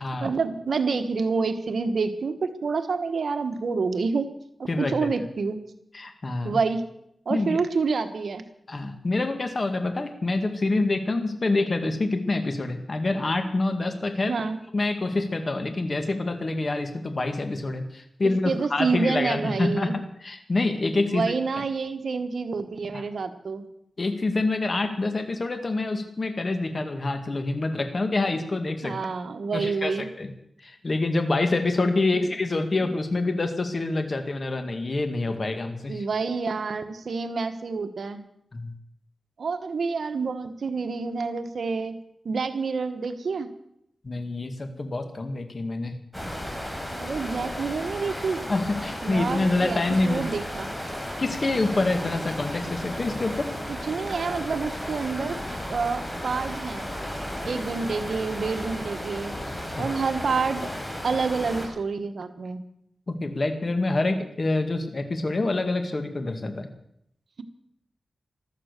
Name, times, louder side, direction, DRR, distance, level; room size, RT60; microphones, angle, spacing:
voice 1, 0.2-4.3 4.6-5.6 6.4-6.8 7.2-8.4 14.3-14.6 18.4-19.9 21.1-23.6 28.8-30.1 32.1-32.3 35.9-38.2 39.4-42.0 42.2-43.5 46.9-48.4 49.0-50.7 53.9-55.4 55.7-56.9 57.4-59.3 59.8-60.7 61.0-62.6, right 4 dB, 70° right, 9 dB, 1.4 m, -28 dB
voice 2, 4.7-5.1 5.9-6.6 7.3-7.6 8.7-14.3 14.7-19.9 20.2-21.2 21.6-21.7 22.9-23.0 24.0-28.9 29.5-30.3 30.6-36.0 38.5-38.7 44.0-46.0 48.5-50.3 51.2-53.5 59.8-59.9 63.1-66.7, left 2 dB, 45° left, 7 dB, 1.9 m, -26 dB
sound 1, 46.1-61.7, equal, 15° left, 4.8 m, -34 dB
15.0 x 13.0 x 6.7 m, 0.75 s
wide cardioid pair, 80°, 0 cm